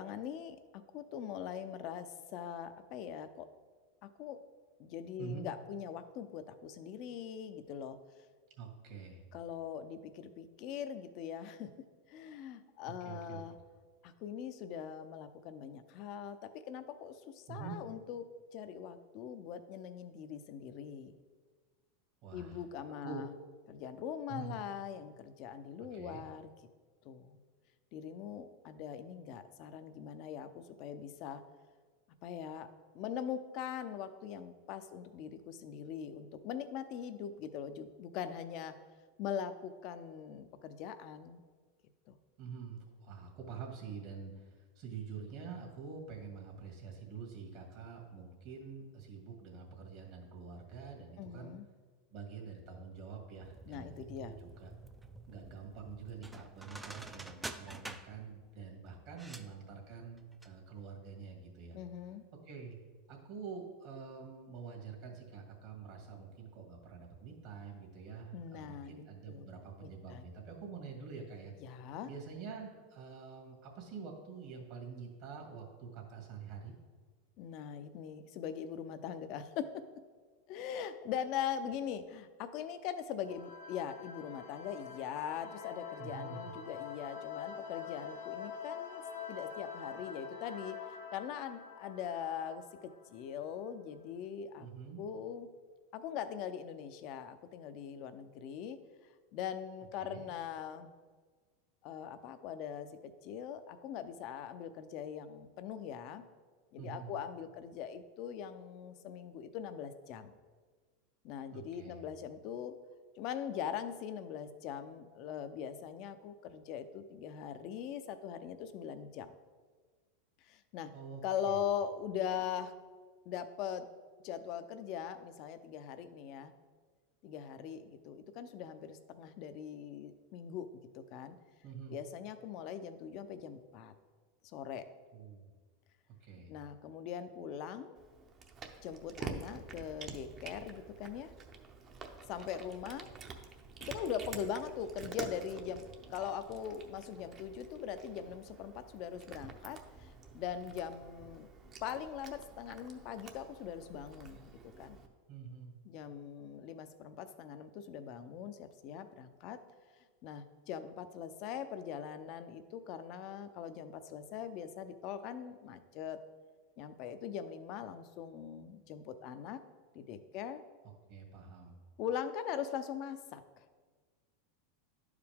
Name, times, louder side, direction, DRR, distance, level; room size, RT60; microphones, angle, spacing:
voice 1, 0.0-3.5 4.2-4.4 4.8-8.0 9.3-11.7 12.1-13.6 14.0-21.1 22.3-23.3 23.7-26.5 27.0-27.4 27.9-31.4 32.2-32.7 32.9-38.7 39.2-41.4 42.1-42.2 51.2-51.7 53.7-54.4 61.7-62.2 68.3-68.9 69.3-69.5 69.8-70.3 71.6-72.1 77.4-79.8 80.5-89.0 89.3-90.8 91.1-92.6 93.1-94.7 95.0-95.5 95.9-98.8 99.3-100.9 101.8-106.2 106.7-110.3 111.2-112.7 113.2-119.3 120.5-120.9 121.2-122.7 123.3-123.9 124.2-126.5 127.2-130.7 130.9-131.4 131.9-133.9 134.5-134.9 136.5-138.0 138.8-141.3 142.3-143.1 143.9-151.5 151.8-155.0 155.8-159.6 160.2-166.2 166.8-169.6 169.9-170.6 172.0-173.6, left 8 dB, 55° left, 11 dB, 0.6 m, -41 dB
voice 2, 8.6-9.2 13.0-13.4 17.5-17.8 22.2-22.6 23.0-23.3 24.3-24.5 25.9-26.3 42.4-44.5 44.8-51.5 52.1-54.7 55.3-61.8 62.5-62.8 63.1-71.5 72.1-76.7 86.0-86.5 94.6-95.0 100.0-100.3 106.8-107.1 111.5-112.0 120.9-121.6 131.6-132.0 135.1-135.5 136.2-136.5 155.3-155.7 171.1-171.8, right 6 dB, 55° right, 0 dB, 2.1 m, -47 dB
sound 1, 53.4-60.5 60.8-60.9, right 2 dB, 10° right, 0.4 m, -49 dB
sound 2, 83.2-93.6, left 7 dB, 85° left, 1.0 m, -46 dB
Cat, 138.0-155.1, right 4 dB, 35° right, 0.8 m, -49 dB
11.0 x 4.9 x 3.5 m, 1.5 s
hypercardioid pair, 115°, 0 cm